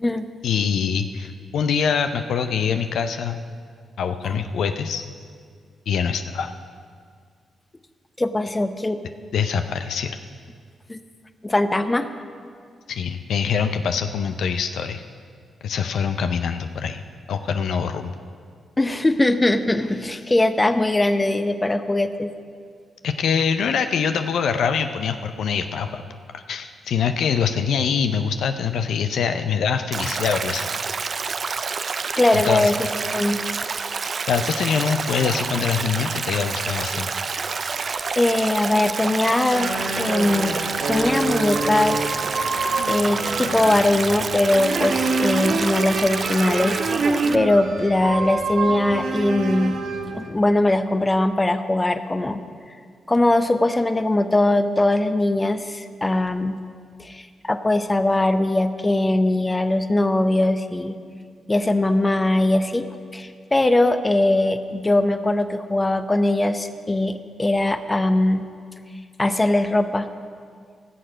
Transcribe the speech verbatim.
Mm, Y un día me acuerdo que llegué a mi casa a buscar mis juguetes y ya no estaba. ¿Qué pasó? ¿Quién? Desaparecieron. ¿Fantasma? Sí, me dijeron que pasó como en Toy Story, que se fueron caminando por ahí a buscar un nuevo rumbo. Que ya estabas muy grande, dice, para juguetes. Es que no era que yo tampoco agarraba y me ponía a jugar con ellos, pa, pa, pa, pa, sino que los tenía ahí y me gustaba tenerlos ahí, o sea, me daba felicidad verlos así. Claro, claro, Entonces, sí. claro, tú tenías algún juego así cuando eras niño que te haya gustado bastante. Eh, a ver, tenía, em, tenía muñecas eh, tipo Barbie, ¿no? Pero pues eh, no las originales. Pero la- las tenía y mm, bueno, me las compraban para jugar como, como supuestamente como todo, todas las niñas. A pues a Barbie, a Ken y a los novios y, y a ser mamá y así. Pero eh, yo me acuerdo que jugaba con ellas y era am, hacerles ropa.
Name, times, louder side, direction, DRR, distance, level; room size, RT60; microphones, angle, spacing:
voice 1, 0.4-3.4 4.0-5.0 5.9-6.5 9.3-10.2 12.9-15.1 15.6-17.0 17.3-18.1 23.0-26.0 26.3-30.7 32.3-32.7 34.3-37.1, left 6 dB, 75° left, 8 dB, 0.5 m, -24 dB
voice 2, 8.2-9.0 10.9-11.0 11.4-12.1 18.8-22.3 32.1-33.4 38.2-40.6 40.9-42.2 42.9-49.8 50.1-52.4 53.1-56.6 57.0-61.0 61.5-62.9 63.1-68.5 69.2-70.1, left 2 dB, 25° left, 9 dB, 0.8 m, -21 dB
Stream, 29.9-47.4, right 5 dB, 50° right, 0.5 m, -28 dB
sound 1, 39.5-50.3, right 3 dB, 75° right, 1.3 m, -26 dB
16.5 x 6.8 x 6.2 m, 2.1 s
supercardioid pair, 50°, 0 cm